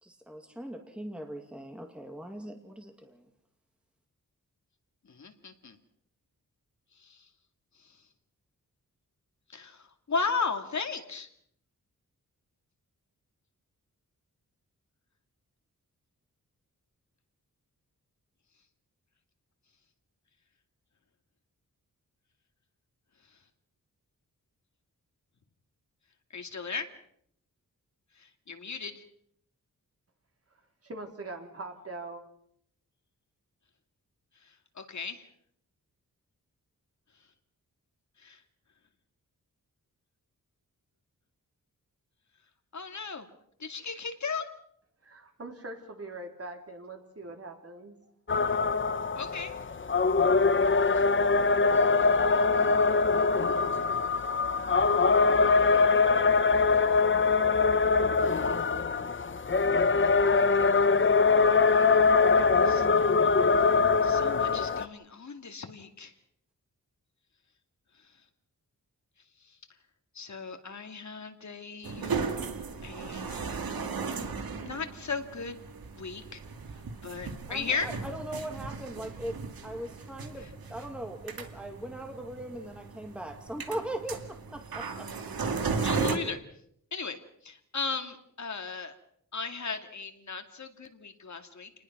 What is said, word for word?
Just, I was trying to ping everything. Okay, why is it, what is it doing? Mm-hmm. Wow, thanks. Are you still there? You're muted. She must have gotten popped out. Okay. Oh no! Did she get kicked out? I'm sure she'll be right back in. Let's see what happens. Okay. So I had a, a not so good week, but are you here? I, I don't know what happened. Like it, I was trying to. I don't know. It just. I went out of the room and then I came back. Somehow. I don't know either. Anyway, um, uh, I had a not so good week last week.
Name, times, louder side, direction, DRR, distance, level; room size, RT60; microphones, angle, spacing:
voice 1, 0.0-3.2 77.5-85.1, right 1 dB, 5° right, 4 dB, 2.1 m, -40 dB
voice 2, 5.0-5.8 6.9-7.3 7.7-8.1 9.5-11.3 23.2-23.4 26.3-26.9 28.1-29.0 34.4-35.3 38.2-38.4 42.7-43.3 43.6-44.5 49.2-49.5 51.4-51.5 56.9-57.0 61.9-62.1 62.4-62.9 63.6-63.7 64.0-66.1 67.9-68.2 69.4-69.6 70.1-72.2 72.8-73.7 74.6-75.6 75.9-76.4 76.7-77.9 80.4-80.5 85.4-86.4 86.9-88.9 89.3-91.7, left 5 dB, 55° left, 6 dB, 2.4 m, -37 dB
voice 3, 30.8-32.2 45.0-48.0, right 2 dB, 40° right, 3 dB, 3.8 m, -42 dB
sound 1, 48.3-64.9, left 4 dB, 35° left, 1.0 m, -23 dB
sound 2, 71.8-86.2, right 5 dB, 90° right, 2.5 m, -36 dB
28.5 x 20.5 x 6.1 m, 0.68 s
wide cardioid pair, 125°, 35 cm